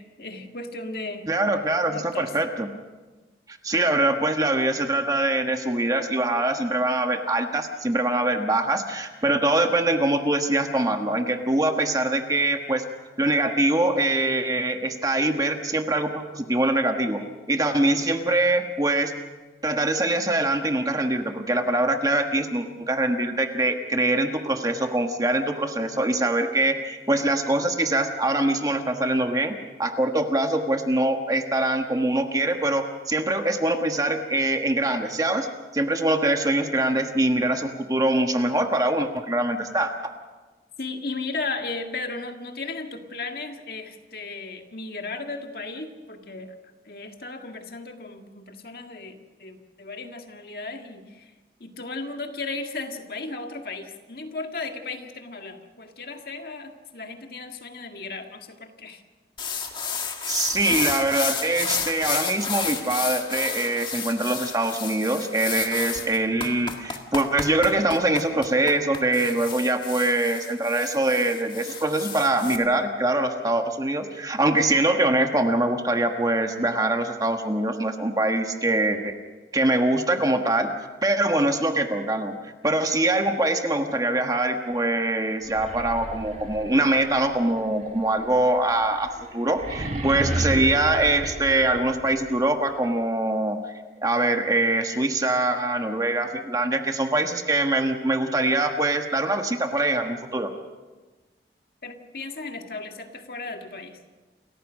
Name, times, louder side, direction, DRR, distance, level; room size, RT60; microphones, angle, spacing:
voice 1, 0.0-1.3 1.9-2.3 40.8-46.5 46.8-51.3 51.6-59.0 101.8-104.0, left 3 dB, 55° left, 4 dB, 1.9 m, -35 dB
voice 2, 1.3-2.7 3.5-12.8 13.2-17.2 17.5-19.1 19.6-35.5 35.7-39.9 60.3-79.1 79.5-80.7 81.0-93.6 94.0-100.5, right 2 dB, 20° right, 5 dB, 1.4 m, -23 dB
sound 1, 59.4-72.6, left 6 dB, 25° left, 1.7 m, -31 dB
sound 2, 85.4-92.3, right 1 dB, 40° right, 2.4 m, -33 dB
28.5 x 14.5 x 6.4 m, 1.2 s
head